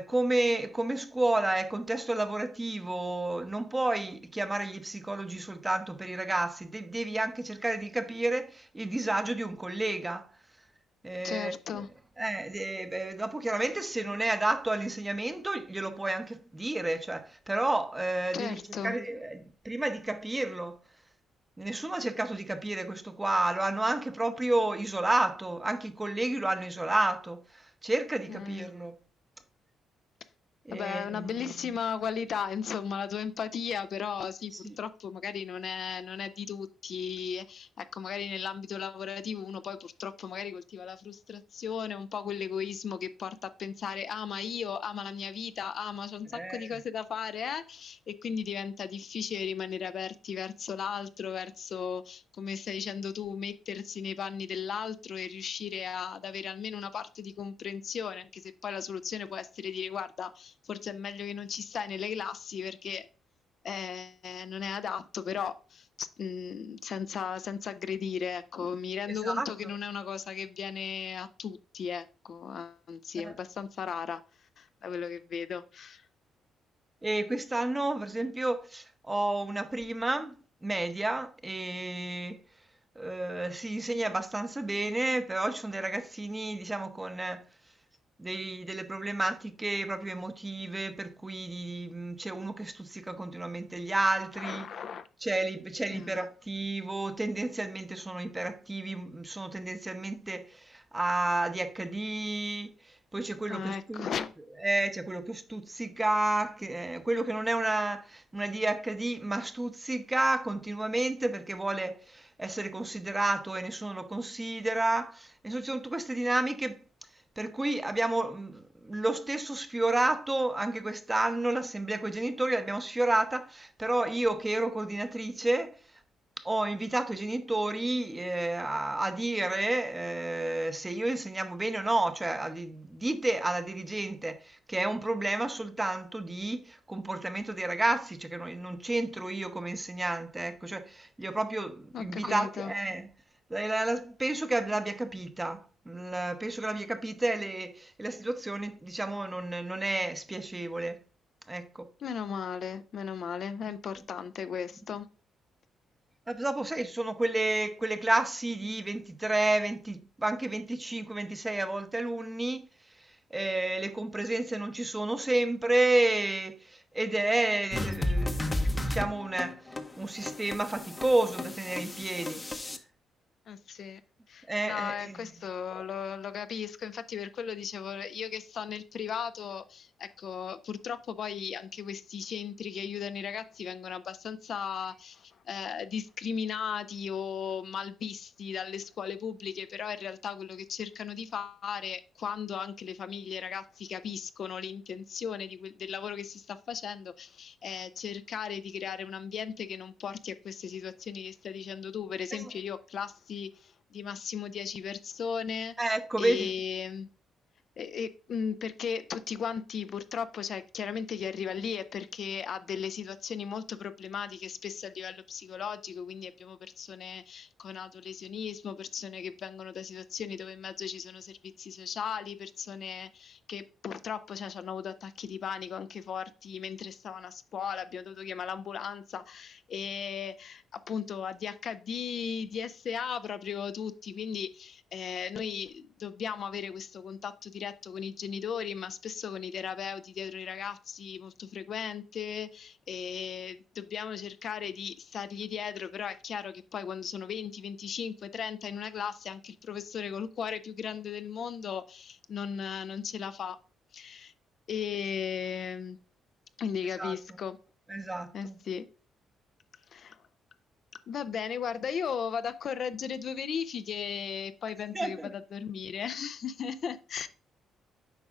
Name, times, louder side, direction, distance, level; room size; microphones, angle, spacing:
voice 1, 0.0-10.3 11.0-11.8 12.2-20.8 21.6-29.0 30.7-31.3 34.5-34.7 46.3-46.6 69.1-69.5 73.2-73.3 77.0-80.3 80.6-82.4 83.0-87.4 88.2-94.7 95.2-102.7 103.1-104.1 104.6-116.8 117.4-125.8 126.4-143.1 143.5-151.0 151.5-151.9 156.3-162.6 163.3-169.6 170.0-172.4 174.5-175.2 202.4-202.5 205.8-206.5 257.0-257.2 257.9-258.6 264.9-265.3, right 2 dB, 15° right, 0.7 m, -31 dB
voice 2, 11.2-11.9 18.3-19.0 28.3-28.7 30.7-63.1 63.6-74.2 74.6-76.0 94.4-95.1 95.9-96.3 103.5-104.3 141.9-142.7 152.0-155.1 173.5-174.0 174.3-205.9 206.2-207.1 207.8-253.6 253.9-254.3 254.7-256.0 256.6-257.6 258.3-258.9 259.9-260.2 261.1-267.3, left 7 dB, 60° left, 0.4 m, -36 dB
sound 1, 167.7-172.8, left 1 dB, 20° left, 0.7 m, -33 dB
8.1 x 4.9 x 2.4 m
cardioid pair, 90°, 0 cm